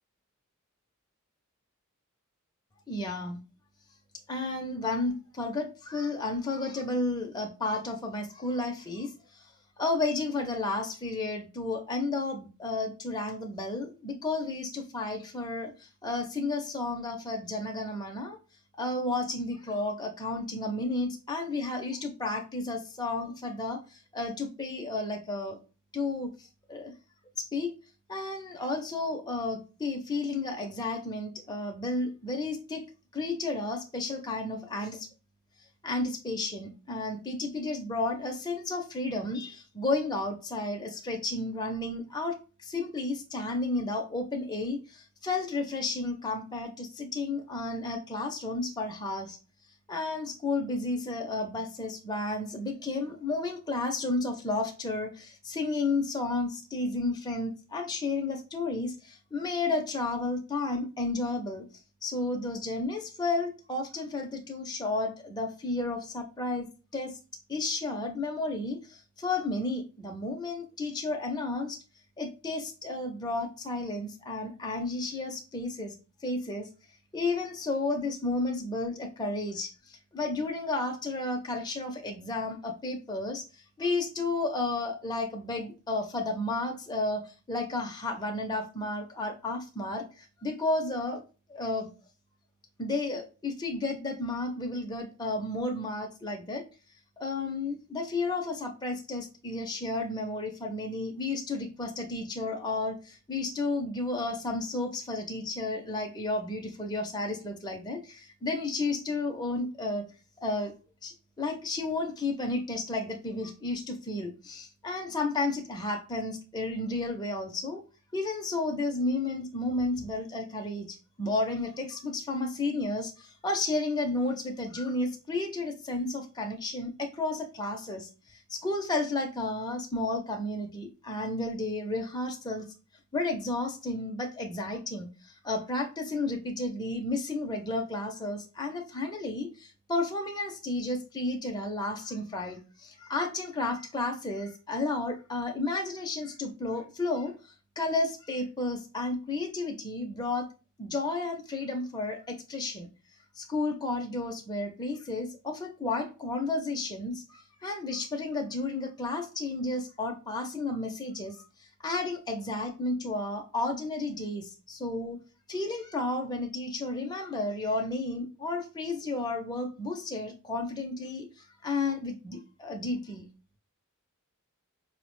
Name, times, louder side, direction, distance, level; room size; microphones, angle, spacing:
voice 1, 2.9-3.4 4.3-9.5 9.8-18.4 18.8-25.6 25.9-26.9 27.4-27.8 28.1-32.8 33.1-35.1 35.8-49.4 49.9-61.7 62.0-66.7 66.9-67.2 67.5-71.8 72.2-75.9 76.2-76.7 77.1-91.2 91.5-91.9 92.8-96.7 97.2-110.1 110.4-110.7 111.0-117.8 118.1-132.7 133.1-150.5 150.8-152.9 153.4-165.2 165.5-173.3, left 2 dB, 20° left, 0.5 m, -32 dB
5.3 x 2.1 x 3.0 m
head